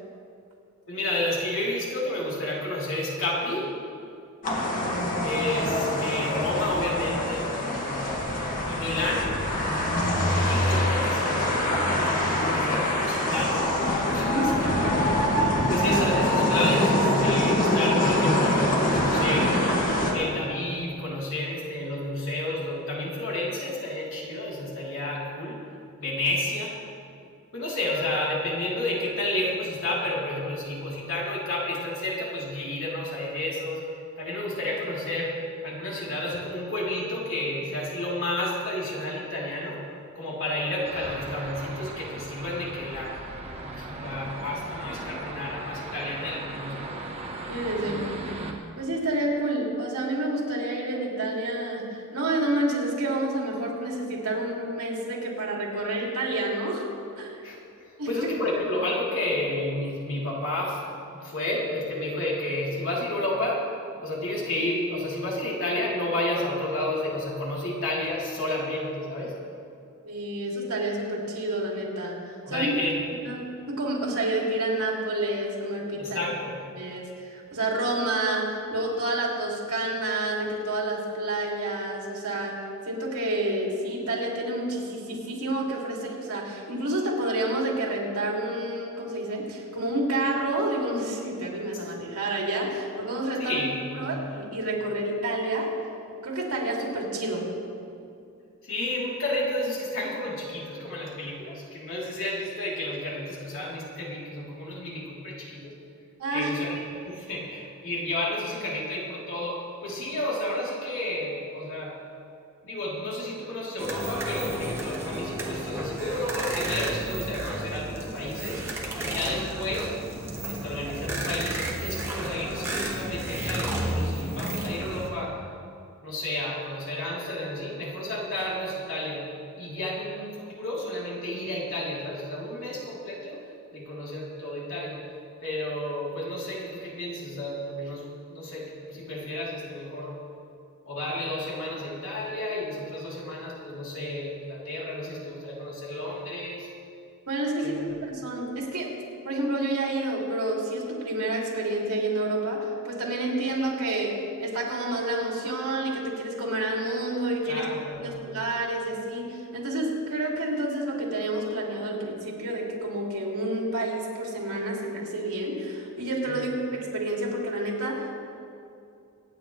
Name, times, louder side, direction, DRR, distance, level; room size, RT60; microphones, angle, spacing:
voice 1, 0.9-3.7 5.2-7.5 8.7-9.4 10.2-11.5 11.9-13.7 14.0-15.0 15.7-19.6 20.1-25.6 26.0-26.8 27.5-33.9 34.2-39.8 40.1-43.2 43.6-46.9 57.4-60.8 61.1-63.7 64.0-69.3 72.4-73.0 76.0-76.6 91.7-91.9 93.4-94.2 98.6-105.7 106.3-112.0 112.6-118.6 118.9-119.9 120.4-125.4 126.0-129.3 129.6-133.4 133.7-135.1 135.4-140.2 140.8-146.7 147.6-147.9 157.4-158.2 166.2-166.4, left 1 dB, 60° left, -5 dB, 3.5 m, -31 dB
sound 1, 4.4-20.1, left 1 dB, 40° left, 1.9 m, -24 dB
voice 2, 14.1-14.5 47.5-48.0 48.8-56.9 57.2-57.4 58.0-58.3 70.0-72.8 73.2-76.2 76.8-82.6 82.9-93.6 93.9-95.7 96.2-97.5 106.2-106.5 147.3-148.9 149.2-157.7 158.0-168.1, right 1 dB, 85° right, -2 dB, 2.9 m, -29 dB
sound 2, 40.8-48.5, right 2 dB, 30° right, 1.4 m, -38 dB
sound 3, 113.8-125.1, right 1 dB, 10° right, 1.7 m, -32 dB
25.5 x 9.6 x 3.3 m, 2.6 s
head